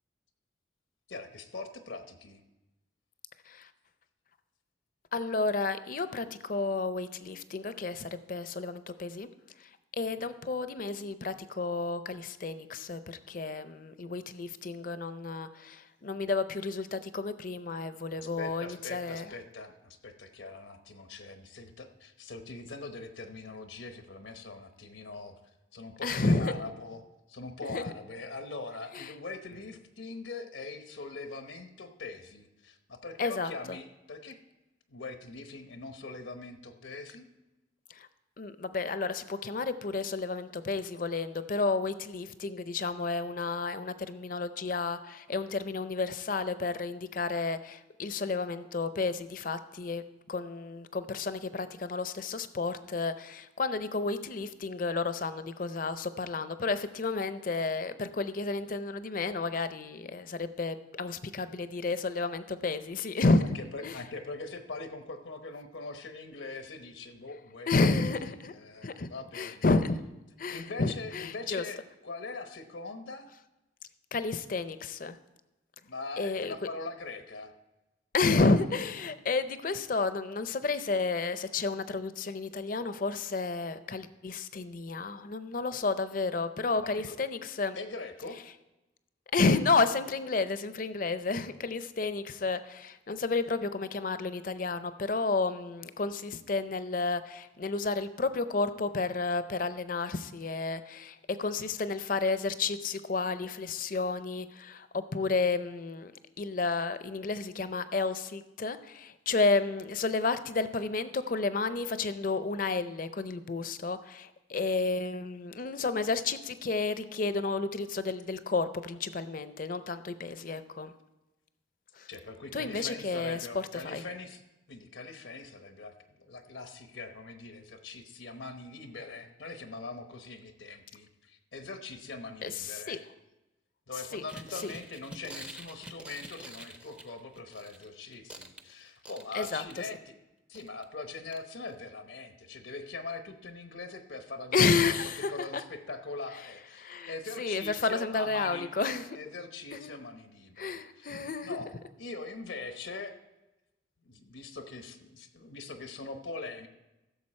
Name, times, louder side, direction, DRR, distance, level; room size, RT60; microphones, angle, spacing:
voice 1, 1.1-2.4 10.1-10.2 18.2-25.4 25.7-27.0 27.3-34.4 34.9-37.3 63.5-68.0 68.5-69.6 70.5-73.3 75.8-77.5 86.8-87.2 87.8-88.4 122.1-124.4 124.7-133.0 133.9-140.1 140.5-148.7 149.2-151.2 151.4-151.7 152.0-153.2 154.0-156.7, left 3 dB, 85° left, 7 dB, 0.9 m, -42 dB
voice 2, 5.1-9.3 9.6-9.7 10.0-19.3 26.0-26.5 27.7-27.8 28.9-29.1 33.2-33.8 37.9-38.1 38.4-63.4 63.8-64.0 67.7-68.5 68.8-70.0 70.4-71.6 74.1-75.2 76.2-76.5 78.1-87.8 89.3-106.1 106.4-120.9 122.0-122.1 122.5-124.0 132.4-133.0 134.1-134.2 134.6-134.7 139.3-139.9 144.5-145.6 146.8-149.1 149.7-149.9 150.6-151.6, left 3 dB, 45° left, 12 dB, 0.5 m, -31 dB
sound 1, 134.3-137.9 138.1-140.1 140.5-140.8 141.3-141.4 141.7-141.8, right 1 dB, 5° right, 0.4 m, -46 dB
15.0 x 6.9 x 4.3 m, 1.0 s
head